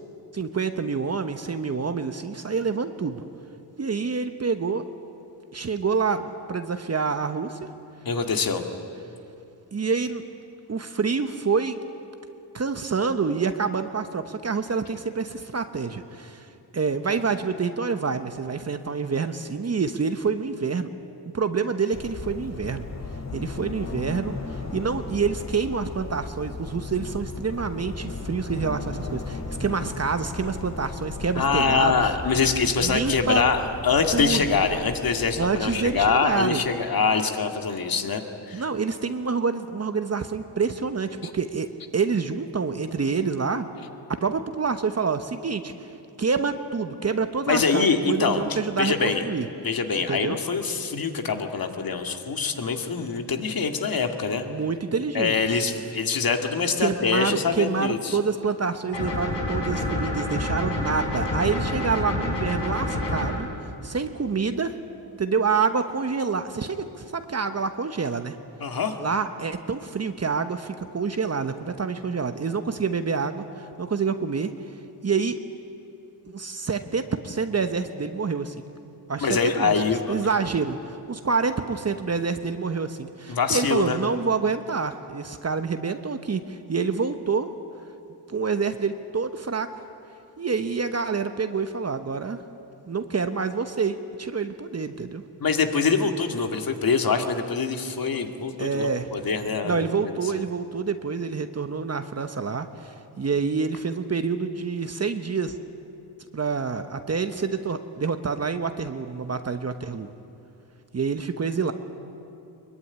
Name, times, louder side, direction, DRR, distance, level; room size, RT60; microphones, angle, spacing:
voice 1, 0.3-3.2 3.8-4.8 5.5-7.6 9.7-10.2 10.7-11.8 12.5-16.5 16.7-20.9 21.3-22.9 23.3-32.0 32.8-33.4 34.1-34.8 35.4-36.6 38.5-41.7 41.9-43.6 44.2-45.7 46.2-49.5 50.1-50.4 54.5-55.6 56.8-63.5 63.8-64.8 65.2-68.3 69.0-74.5 75.0-75.4 76.3-78.6 79.1-79.8 80.1-87.5 88.3-89.9 90.4-92.4 92.9-95.2 98.6-99.1 99.6-105.6 106.3-110.1 110.9-111.7, right 5 dB, 35° right, 8 dB, 1.1 m, -27 dB
voice 2, 8.1-8.6 31.4-38.2 38.5-38.6 47.5-48.4 48.8-49.2 49.6-54.4 55.1-58.2 68.6-69.0 79.2-80.2 83.3-84.0 95.4-99.9 100.3-100.4, left 5 dB, 55° left, 5 dB, 2.1 m, -24 dB
sound 1, 21.9-36.2, left 3 dB, 40° left, 2.9 m, -36 dB
sound 2, 58.9-63.3, left 1 dB, 90° left, 5.7 m, -28 dB
22.5 x 21.5 x 9.8 m, 2.7 s
cardioid pair, 90°, 41 cm